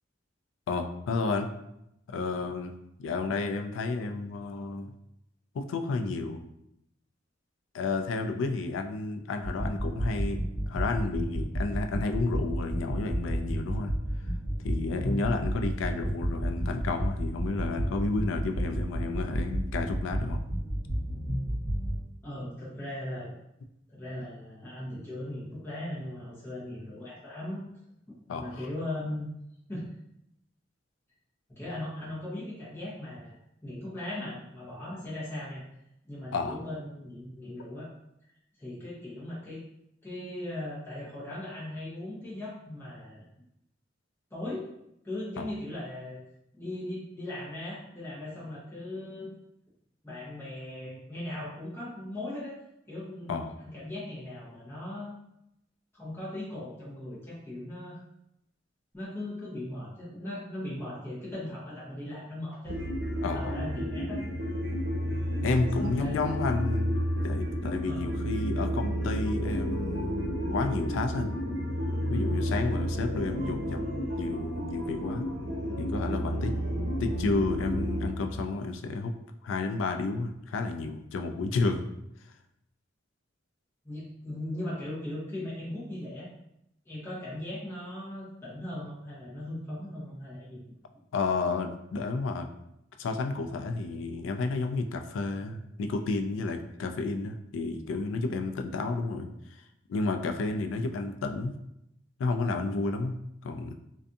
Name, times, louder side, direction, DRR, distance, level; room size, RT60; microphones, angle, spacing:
voice 1, 0.7-1.5 2.1-2.7 3.0-5.0 5.5-6.4 7.7-10.4 10.7-13.9 14.6-20.5 28.3-28.7 36.3-36.6 45.4-45.5 53.3-53.5 63.2-63.5 65.4-71.4 72.1-73.9 74.2-75.3 75.7-76.5 77.0-79.1 79.4-81.8 91.1-92.5 93.0-99.6 99.9-101.6 102.2-103.7, left 3 dB, 90° left, 8 dB, 0.3 m, -31 dB
sound 1, 9.4-22.0, right 1 dB, 50° left, 1.2 m, -31 dB
voice 2, 22.2-23.4 23.9-27.7 28.4-29.3 29.7-29.9 31.6-33.4 33.6-35.6 36.0-37.9 38.6-39.6 40.0-43.2 44.3-44.7 45.0-46.2 46.5-49.3 50.0-52.6 52.9-55.1 55.9-58.0 58.9-62.8 63.2-64.2 65.7-66.5 67.8-68.1 83.8-86.3 86.9-90.6, left 1 dB, 15° left, -9 dB, 0.7 m, -38 dB
We are not alone here (music), 62.7-78.1, equal, 65° right, 0.8 m, -31 dB
2.5 x 2.3 x 2.5 m, 0.81 s
head